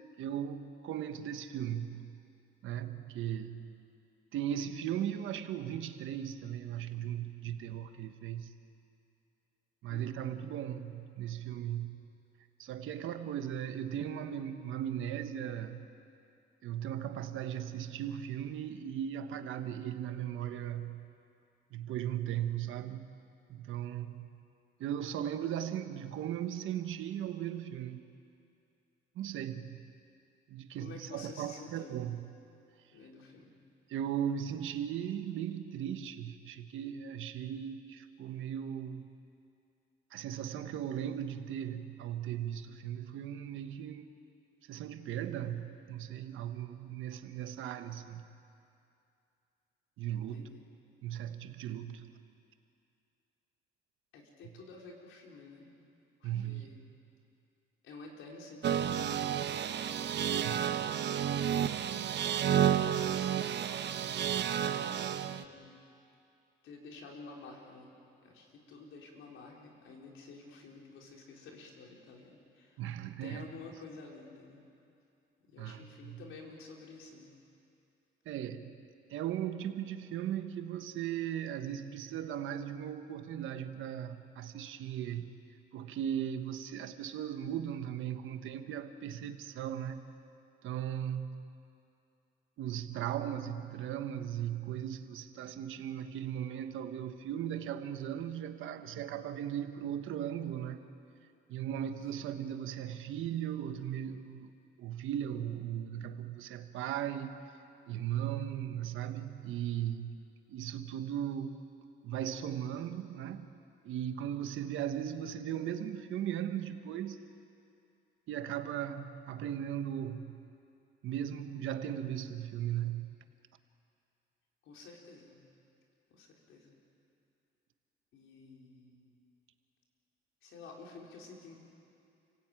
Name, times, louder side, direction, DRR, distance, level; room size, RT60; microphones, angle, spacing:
voice 1, 0.2-2.2 2.6-3.8 4.3-8.5 9.8-12.0 12.6-15.9 16.6-21.1 21.7-23.1 23.5-24.4 24.8-28.0 29.1-29.9 30.5-32.3 33.9-39.1 40.1-44.1 44.7-48.3 50.0-50.6 51.0-52.2 56.2-56.9 60.4-60.9 72.8-73.5 75.6-76.2 78.2-78.8 79.1-85.3 85.7-90.0 90.6-91.4 92.6-100.8 101.5-104.5 104.8-107.4 107.9-110.2 110.5-111.6 112.0-113.5 113.8-117.2 118.3-120.4 121.0-123.1, right 10 dB, 85° right, 8 dB, 1.4 m, -37 dB
voice 2, 9.9-10.3 30.8-32.0 32.9-33.6 50.2-50.6 54.1-55.8 56.2-56.8 57.8-59.8 62.5-63.7 64.7-65.8 66.6-67.9 68.2-74.7 75.4-77.3 102.2-102.3 124.6-125.4 126.1-126.7 128.1-129.2 130.4-131.5, left 3 dB, 85° left, 0 dB, 4.4 m, -51 dB
sound 1, 58.6-65.4, right 9 dB, 60° right, 1.0 m, -31 dB
29.0 x 17.0 x 9.1 m, 2.6 s
cardioid pair, 90°, 20 cm